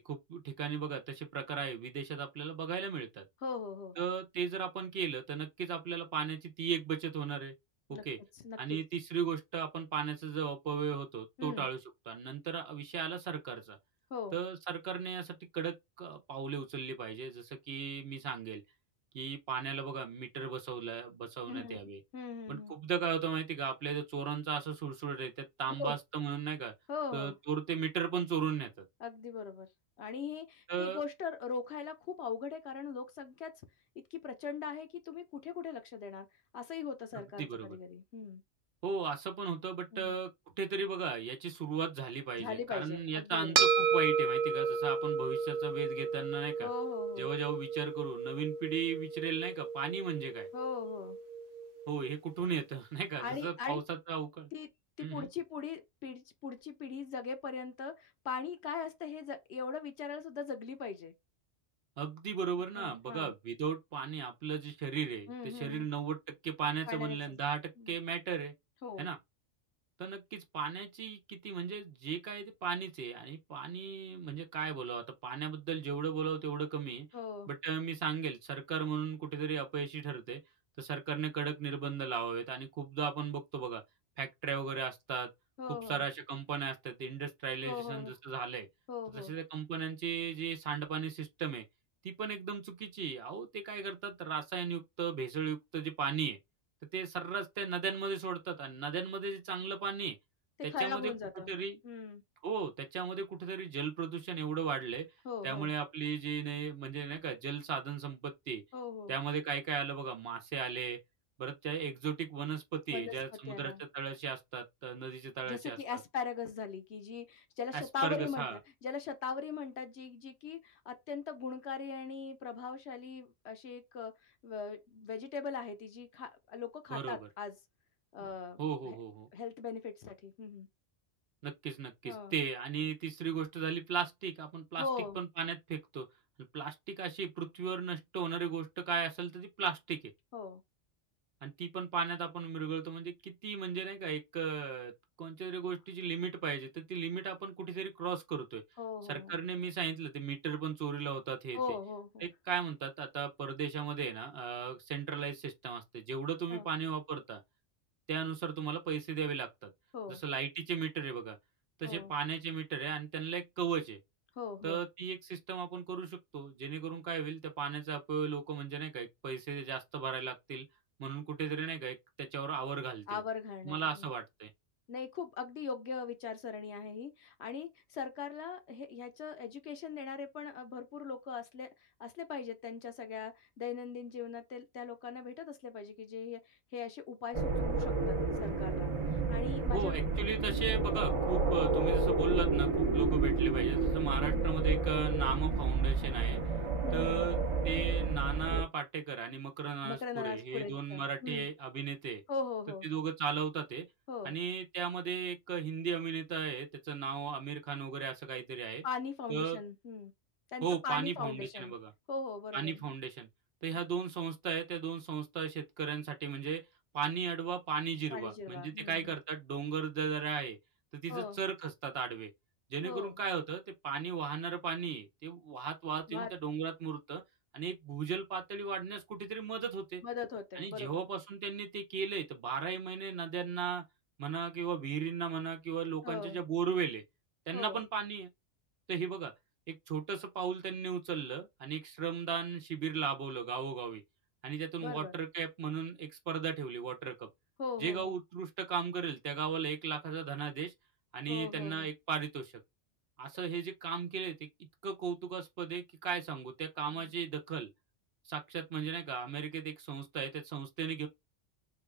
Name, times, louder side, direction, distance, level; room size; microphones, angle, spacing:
voice 1, 0.1-3.3 4.0-7.5 7.9-8.2 8.6-11.8 12.1-13.8 14.3-18.6 19.1-22.0 22.5-26.7 27.1-28.8 30.7-31.0 37.1-37.8 38.8-40.3 40.6-46.7 47.2-50.5 51.9-54.5 55.0-55.3 62.0-68.5 69.0-69.2 70.0-77.1 77.5-80.4 80.8-83.8 84.2-85.3 85.9-88.7 89.1-91.6 92.0-96.4 96.9-100.2 100.6-101.1 101.5-101.8 102.4-105.1 105.4-108.6 109.1-111.0 111.4-115.8 117.7-118.6 126.9-127.3 128.2-128.3 128.6-129.3 131.4-134.8 135.1-136.1 136.5-140.0 141.4-144.9 145.2-148.6 149.1-151.6 152.2-157.4 158.1-159.7 160.1-161.4 161.8-164.0 164.6-170.6 171.0-173.2 173.6-174.5 189.7-196.4 196.9-197.4 197.6-202.2 202.8-203.9 204.2-208.8 209.3-209.6 210.6-211.9 212.5-213.3 213.6-216.6 216.9-220.6 220.9-222.3 222.7-227.2 227.5-230.0 230.6-233.8 234.2-237.0 237.5-238.3 238.9-239.3 239.7-244.0 244.4-247.3 247.8-250.7 251.1-252.5 253.2-254.5 254.8-257.7 258.3-261.1, right 7 dB, 60° right, 0.9 m, -37 dB
voice 2, 3.4-4.0 7.9-8.0 8.4-8.6 11.4-11.7 14.1-14.4 21.5-21.8 22.1-22.7 25.8-25.9 26.9-27.4 29.0-29.7 30.0-33.5 34.1-36.3 36.5-38.4 39.9-40.2 42.4-43.6 46.6-47.3 50.5-51.2 53.2-53.8 54.5-54.7 55.0-61.1 62.7-63.3 65.3-65.9 66.9-67.4 67.8-67.9 68.8-69.1 77.1-77.5 85.6-86.0 87.6-88.1 88.9-89.3 100.7-101.5 101.8-102.2 105.2-105.7 108.7-109.2 112.9-113.2 113.5-113.8 115.4-124.1 124.4-127.6 128.1-129.0 129.3-130.7 132.0-132.4 134.8-135.2 140.3-140.6 148.8-149.4 151.5-152.3 156.5-156.7 159.9-160.2 161.8-162.1 164.4-164.8 173.1-174.1 174.9-181.7 182.0-190.0 190.4-190.6 192.8-193.1 194.2-194.5 196.8-197.4 199.8-201.5 202.3-202.9 204.1-204.4 208.8-210.1 210.5-211.7 212.1-213.0 218.1-219.2 221.1-221.4 222.8-223.2 226.1-226.3 230.0-231.0 236.0-236.4 237.5-237.8 244.8-245.1 247.6-248.1 251.3-251.9 256.9-257.1, left 6 dB, 70° left, 1.0 m, -40 dB
sound 1, 43.5-52.1, right 6 dB, 85° right, 1.0 m, -33 dB
sound 2, 187.3-198.6, right 4 dB, 35° right, 0.7 m, -30 dB
3.8 x 2.4 x 3.3 m
omnidirectional pair, 1.2 m